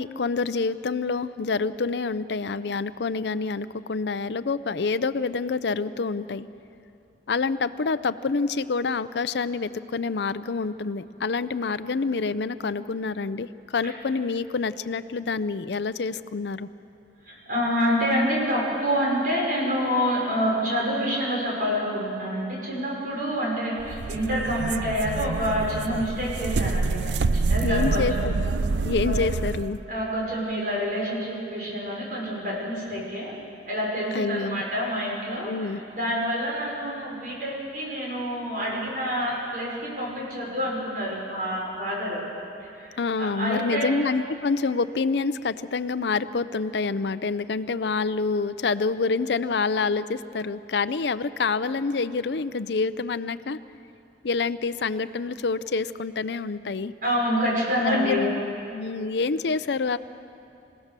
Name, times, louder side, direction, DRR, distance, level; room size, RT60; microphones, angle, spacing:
voice 1, 0.0-6.5 7.3-16.7 27.6-28.3 28.8-29.8 34.1-34.6 35.4-35.8 43.0-53.6 54.2-56.9 57.8-58.4 58.7-60.0, left 4 dB, 75° left, 12 dB, 0.5 m, -27 dB
voice 2, 17.3-28.2 29.0-29.3 29.9-33.3 33.7-42.2 42.6-44.0 57.0-58.3, equal, 50° right, -3 dB, 5.9 m, -27 dB
sound 1, 23.8-29.8, right 3 dB, 80° right, 0.5 m, -27 dB
28.5 x 16.5 x 6.8 m, 2.7 s
head